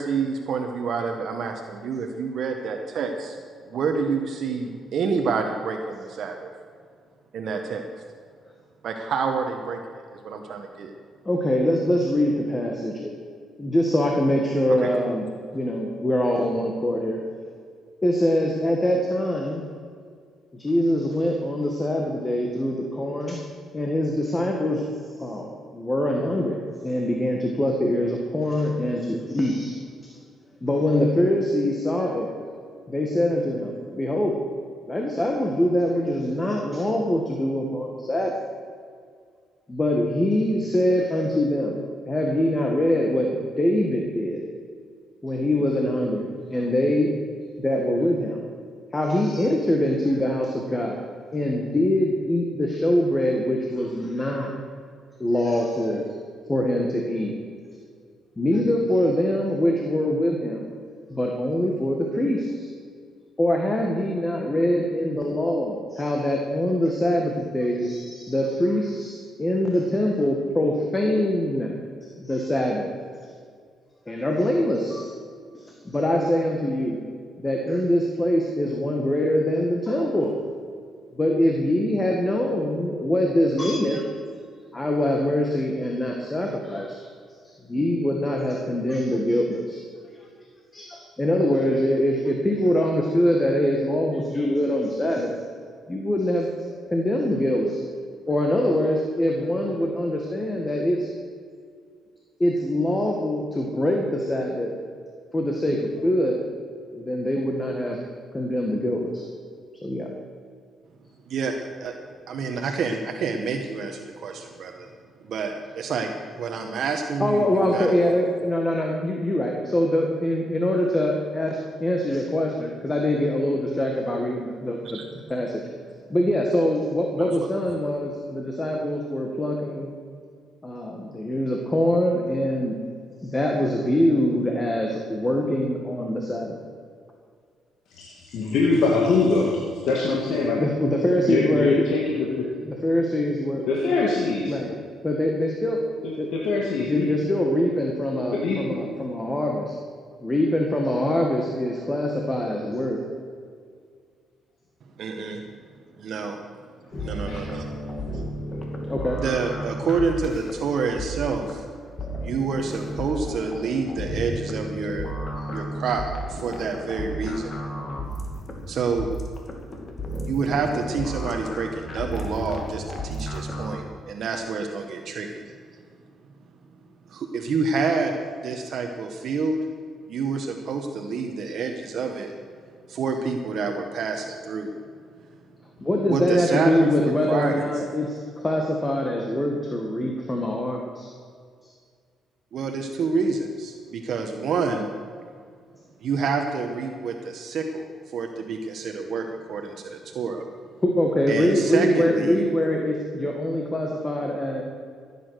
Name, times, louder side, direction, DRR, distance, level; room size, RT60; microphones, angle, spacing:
voice 1, 0.0-3.4 3.6-6.5 7.3-7.9 8.8-10.9 14.7-14.9 111.3-112.0 112.3-114.9 115.2-116.1 116.4-117.9 124.9-125.1 126.1-126.2 127.2-127.3 155.0-155.4 156.0-156.4 157.0-157.7 158.1-158.2 159.2-161.7 162.2-165.2 165.5-167.5 168.7-169.1 170.2-175.5 177.1-178.1 178.4-179.6 180.1-182.3 182.9-184.7 186.1-187.8 192.5-194.9 196.0-200.5 201.3-202.4, right 4 dB, 65° right, 3 dB, 1.2 m, -28 dB
voice 2, 11.3-13.1 13.6-15.3 15.5-17.2 18.0-19.6 20.5-23.4 23.7-24.9 25.2-26.6 26.8-30.1 30.6-32.3 32.9-34.4 34.9-38.3 39.7-41.8 42.1-44.4 45.2-47.1 47.6-48.4 48.9-51.0 51.3-54.5 55.2-56.1 56.5-57.3 58.4-60.6 61.1-62.7 63.4-71.8 72.2-72.9 74.1-75.1 75.5-77.0 77.4-80.3 81.1-84.0 84.7-87.1 87.4-89.8 90.7-95.3 95.9-97.8 98.3-101.1 102.4-104.7 105.3-106.4 106.9-108.0 108.3-109.2 109.8-110.1 117.2-125.0 125.3-125.6 126.1-129.9 130.6-132.8 133.2-136.6 140.6-141.7 142.7-143.6 144.5-144.7 145.0-145.8 146.2-146.3 146.9-149.8 150.2-153.0 158.9-159.2 185.8-191.1 200.8-204.6, left 1 dB, 20° left, 1 dB, 1.8 m, -24 dB
voice 3, 138.0-140.6 141.3-142.4 143.7-144.5 146.3-147.1 148.3-148.8 157.3-157.6, left 3 dB, 80° left, -2 dB, 1.9 m, -23 dB
sound 1, 156.9-173.8, equal, 35° left, 2.4 m, -33 dB
15.5 x 8.7 x 6.5 m, 2.1 s
cardioid pair, 90°, 0 cm